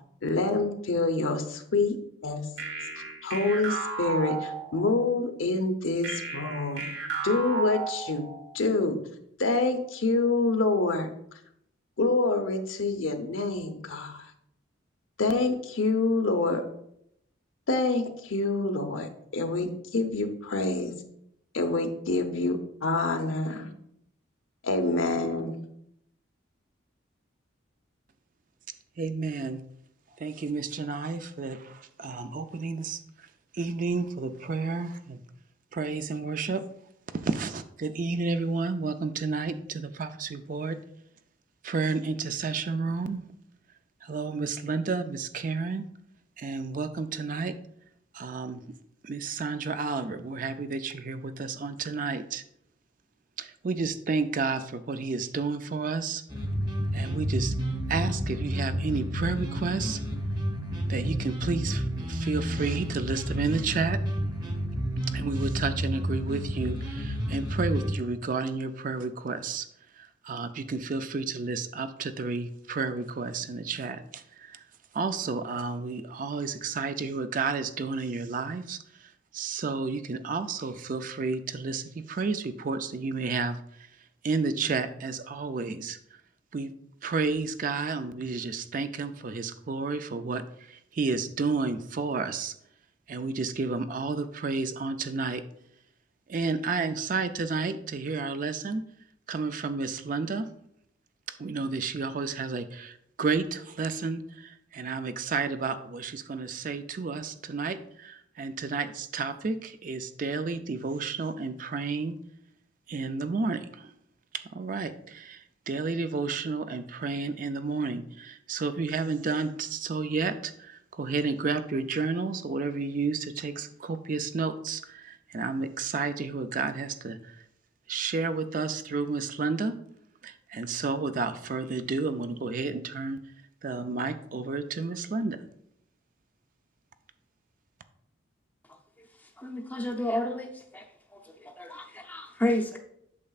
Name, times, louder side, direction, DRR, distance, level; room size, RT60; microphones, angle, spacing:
voice 1, 0.2-2.0 2.2-2.4 3.2-6.8 7.2-8.3 8.5-9.0 9.4-11.1 12.0-14.2 15.2-16.6 17.7-20.9 21.5-23.7 24.6-25.6, left 3 dB, 80° left, 6 dB, 0.8 m, -27 dB
sound 1, 2.6-5.1 6.0-8.5, right 4 dB, 65° right, 1.2 m, -34 dB
voice 2, 29.0-29.6 30.2-33.0 33.5-35.2 35.7-36.6 37.1-40.8 41.6-43.2 44.0-45.8 46.4-47.5 48.1-48.6 49.0-52.4 53.4-56.2 56.9-57.5 57.9-60.0 60.9-64.0 65.1-69.7 70.0-74.6 74.9-83.6 84.2-86.0 86.5-86.7 87.0-92.5 93.1-95.4 96.3-98.8 99.3-100.5 101.4-112.2 112.9-113.9 114.5-127.4 127.9-129.7 130.2-133.2 133.6-135.4, right 4 dB, 40° right, 10 dB, 0.4 m, -31 dB
sound 2, 56.3-67.9, equal, 20° right, 0.9 m, -30 dB
voice 3, 139.4-140.8 141.4-142.8, left 1 dB, 10° left, 2 dB, 0.6 m, -31 dB
8.5 x 6.5 x 2.4 m, 0.73 s
head